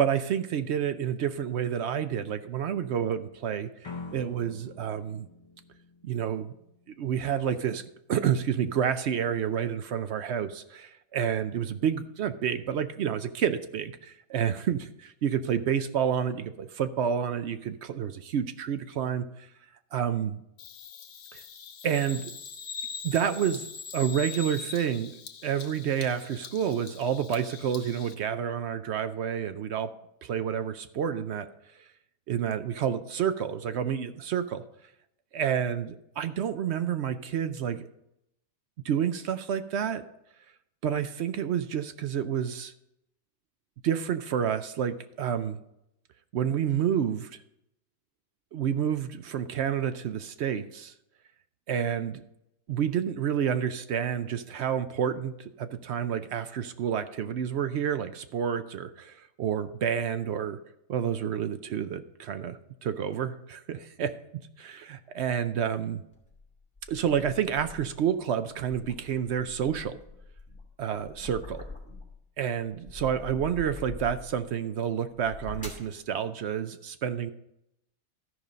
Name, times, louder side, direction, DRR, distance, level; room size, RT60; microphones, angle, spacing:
voice 1, 0.0-3.7 4.1-5.3 6.0-6.5 6.9-7.8 8.1-19.5 19.9-20.4 21.3-21.4 21.8-22.3 23.0-23.7 23.9-29.9 30.2-31.5 32.3-34.6 35.3-37.9 38.8-40.0 40.8-42.7 43.8-45.6 46.3-47.4 48.5-50.9 51.7-52.2 52.7-60.6 60.9-64.1 64.6-66.0 66.9-70.0 70.8-71.7 72.4-77.3, right 8 dB, 65° right, 10 dB, 0.7 m, -29 dB
sound 1, 3.8-6.7, left 4 dB, 30° left, 0.6 m, -45 dB
Bird vocalization bird call bird song, 20.6-28.1, left 6 dB, 75° left, 1.1 m, -42 dB
sound 2, 66.1-68.0 68.5-72.2 72.6-74.5 75.1-75.9, left 3 dB, 5° left, 2.6 m, -44 dB
13.0 x 5.4 x 5.0 m, 0.81 s
omnidirectional pair, 1.5 m